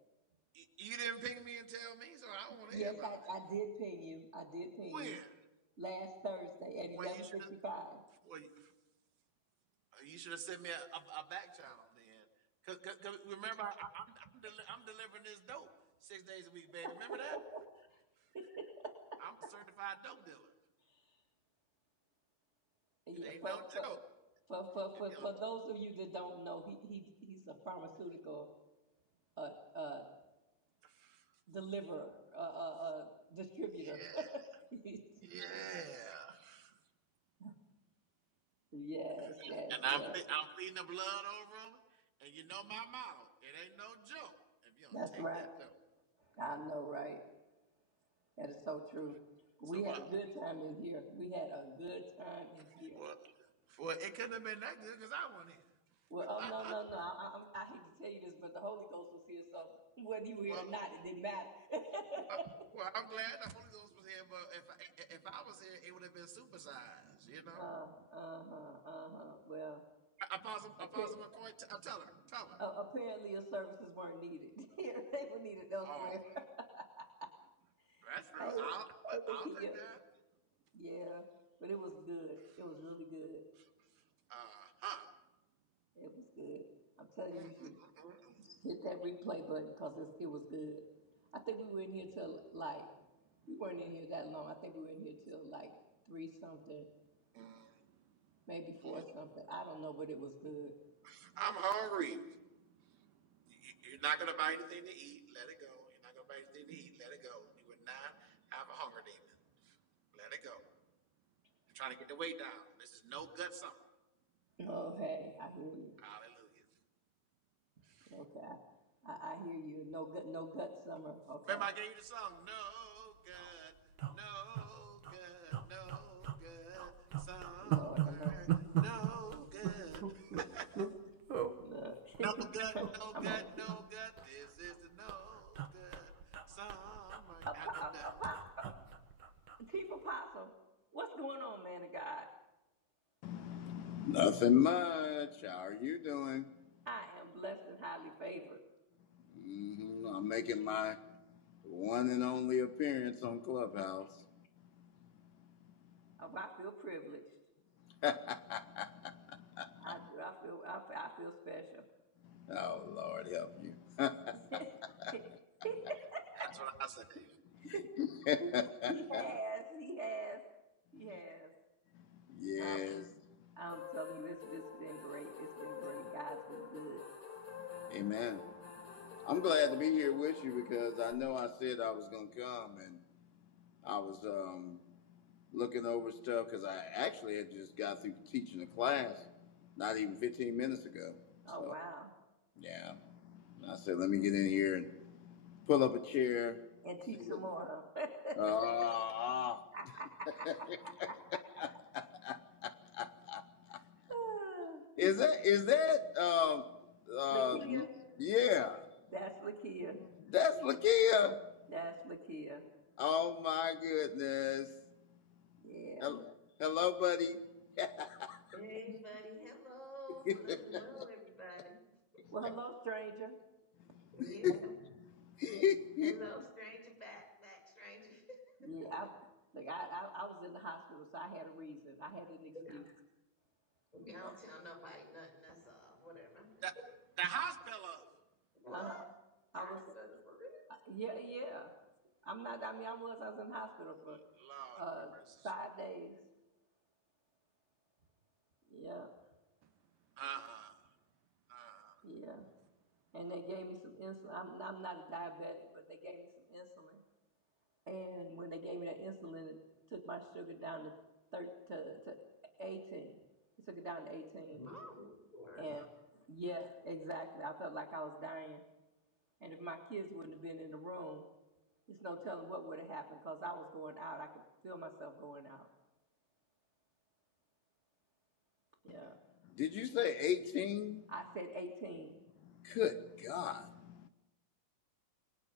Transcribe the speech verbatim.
You didn't ping me and tell me, so I don't want to hear about it. Yes, I, I did ping you. I did ping when? you. Last Thursday at eleven fifty-five. Well, you should have sent me a, a, a back channel then. Cause, cause, cause remember, I, I'm, I'm, deli I'm delivering this dope six days a week, baby. Remember that? I'm a certified dope dealer. Yeah, ain't for, no joke. For, for, for, for those of you that don't know, he, he he's a pharmaceutical uh, uh, deliverer, uh, uh, uh, distributor. Yeah. yeah. Yes, yes. And I'm, yes. I'm bleeding the blood over them. And you know my motto, it ain't no joke. If you don't That's take right. that joke. I know, right? That is so true. So we had what? a good time in here. We had a good time in here. Well, well it couldn't have been that good because I wasn't here. Well, oh, no, no, no. I, I, I hate to tell you this, but the Holy Ghost was here, so whether you were here well, or not, it didn't matter. well, well, I'm glad the Holy Ghost was here, but if I, if I was here, it would have been supersized, you know? Uh, uh-huh, uh-huh. Well... Apostle, Apostle McCoy, I'll tell her, tell her. Uh, apparently your services weren't needed. They were needed elsewhere. Oh, that's right. I'll, I'll take that. Yeah, but it was good. It was really good. Uh-huh. It was good. I'm telling you, you should hit that replay button because it was good. I think we were in here till like, we weren't in here that long. I think we were in here till like three something. Maybe four something. I don't know, but it was good. I'm hungry. You're not going to buy anything to eat. Let it go. You're not going to buy anything to eat. Let it go. You would not have a hunger demon. Let it go. You're trying to get the weight down. This is no gut summer. Okay, I hear you. Hallelujah. Okay, I, I hear you. No gut, no gut summer. Okay. Remember I gave you the song, No Gut, No, no Gut, no, no, no Gut Summer, No Gut. No gut, no gut, no gut. This is the No Gut Summer. Chief Apostle, what's going on, man of God? Nothing much. How are you doing? I am blessed and highly favored. Mm-hmm. I'm making my one and only appearance on Clubhouse. Oh, I feel privileged. I do. I feel. I feel, I feel special. Oh, Lord, help you. That's what I said. He has. He has. He has. Yes. I'm, I'm telling you, this this has been great. It's been great. God's been good. Amen. I'm glad to be here with you because I know I said I was going to come, and I was um, looking over stuff because I actually had just got through teaching a class not even fifteen minutes ago. So, oh, wow. Yeah. I said, let me get in here and pull up a chair. And teach some more. uh, is that, is that, um, uh, yeah. That's Lakia. That's Lakia. That's Lakia. Oh my goodness. Yeah. Hello, hello buddy. Hey, buddy. Hello. Hello, everybody. Well, hello, stranger. Yeah. Hello, stranger. Back, back, stranger. Yeah. I, like I, I, I was in the hospital, so I had a reason. I had an excuse. I don't tell nobody nothing. That's uh, whatever. The, the hospital. Uh, I was, uh, yeah, yeah. I'm not. I mean, I was. I was in the hospital for uh, five days. Yeah. Uh-uh. Uh-uh. Yeah. And they gave me some insulin. I'm, I'm not a diabetic, but they gave me some insulin. And when they gave me that insulin, it took my sugar down to thirty, to, to eighteen. It took it down to eighteen. Oh, and yeah, exactly. I felt like I was dying. And if my kids wouldn't have been in the room, there's no telling what would have happened because I was going out. I could feel myself going out. Yeah. Did you say eighteen? I said eighteen. Good God.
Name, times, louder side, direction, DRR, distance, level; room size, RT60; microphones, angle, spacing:
voice 1, 0.5-3.1 4.9-5.3 7.0-7.2 8.3-8.7 9.9-12.3 12.6-15.7 16.0-16.9 17.2-17.4 19.2-20.5 23.2-24.0 25.1-25.2 30.8-31.2 34.0-34.3 35.2-36.8 39.4-41.8 42.2-44.4 44.6-45.2 49.9-50.0 53.0-53.2 53.7-55.6 56.4-56.8 60.5-60.6 62.3-62.4 62.7-67.7 70.2-71.1 71.4-72.6 75.8-76.2 78.0-79.5 79.8-80.0 84.3-85.1 87.3-87.5 87.8-88.4 97.3-97.9 98.8-99.0 101.0-102.4 102.9-103.2 103.5-109.4 109.6-109.8 110.1-110.6 111.7-113.8 116.0-116.5 117.9-118.2 121.5-123.7 124.1-126.9 127.2-128.5 128.7-130.9 132.2-132.7 133.0-136.1 136.5-137.7 137.9-138.1 166.4-167.2 236.6-236.7 237.2-238.0 244.4-244.8 250.2-250.8 251.5-252.0, right 8 dB, 80° right, 8 dB, 3.4 m, -45 dB
voice 2, 2.7-5.2 5.8-8.0 16.8-18.0 18.3-19.5 20.8-21.2 23.1-23.9 24.5-28.5 29.4-30.1 31.5-34.4 34.7-35.2 37.4-37.5 38.7-40.2 44.9-45.5 46.2-47.2 48.4-49.2 49.6-53.0 56.1-59.7 60.0-62.5 67.5-69.8 70.8-71.1 72.6-77.3 77.8-78.1 78.4-78.7 79.0-79.8 80.7-81.2 81.6-83.4 85.9-86.6 87.0-87.8 88.4-90.8 91.3-92.9 93.5-95.7 96.0-96.9 98.5-100.7 114.6-116.0 118.1-118.6 119.0-121.6 127.6-128.4 131.6-132.3 132.7-132.8 133.1-133.4 137.4-138.7 139.6-140.5 140.9-142.3 146.8-148.6 156.2-157.4 159.8-161.8 164.5-164.7 165.1-165.2 165.6-166.5 167.6-167.9 168.4-168.5 168.9-170.4 170.9-171.6 172.6-172.8 173.6-177.1 179.4-179.5 191.4-192.1 193.6-193.7 196.8-198.9 199.7-201.2 203.7-203.8 204.1-204.9 207.3-207.9 209.1-210.0 211.7-212.6 215.6-216.1 222.3-223.4 228.6-229.1 229.5-232.9 234.2-234.3 238.7-239.0 239.5-239.9 240.8-241.7 242.2-244.2 244.7-245.1 245.4-246.2 248.7-249.1 252.0-252.5 253.1-257.0 257.9-259.6 259.9-260.9 261.3-262.2 262.6-263.2 263.6-264.6 265.6-265.9 266.1-268.6 269.4-271.3 271.9-274.3 274.6-275.7 278.8-279.2 281.1-282.1, right 2 dB, 25° right, 4 dB, 1.5 m, -44 dB
sound 1, 122.5-122.7 123.0-123.1 123.3-123.5 124.0-124.7 125.0-125.2 125.5-126.4 126.7-131.0 131.3-131.5 132.1-132.9 133.2-133.4 133.7-134.8 135.1-139.6 140.0-140.2, right 11 dB, 65° right, 3.0 m, -39 dB
voice 3, 143.2-146.5 149.3-151.0 151.6-154.2 158.0-159.7 162.3-164.4 165.0-165.1 168.0-169.2 172.3-173.0 177.8-178.4 179.1-183.0 183.8-184.8 185.5-189.3 189.8-191.2 191.6-191.7 192.6-196.6 197.3-197.4 198.4-199.6 201.6-201.7 201.9-203.4 203.7-203.8 205.0-206.6 207.1-207.8 208.2-208.9 210.3-211.4 213.0-214.7 216.0-216.2 216.6-217.4 217.8-218.4 220.3-220.8 224.4-224.6 225.4-226.1 279.6-281.0 282.6-284.1, left 9 dB, 75° left, 11 dB, 2.4 m, -35 dB
sound 2, 173.7-181.1, left 7 dB, 35° left, 4.6 m, -48 dB
voice 4, 218.5-221.8 222.1-222.2 224.1-224.7 226.0-228.5 232.5-232.8 233.9-236.5 238.6-239.0 239.5-240.7 264.5-265.6, left 1 dB, 10° left, 1 dB, 6.7 m, -50 dB
28.5 x 24.5 x 5.3 m, 1.0 s
omnidirectional pair, 4.2 m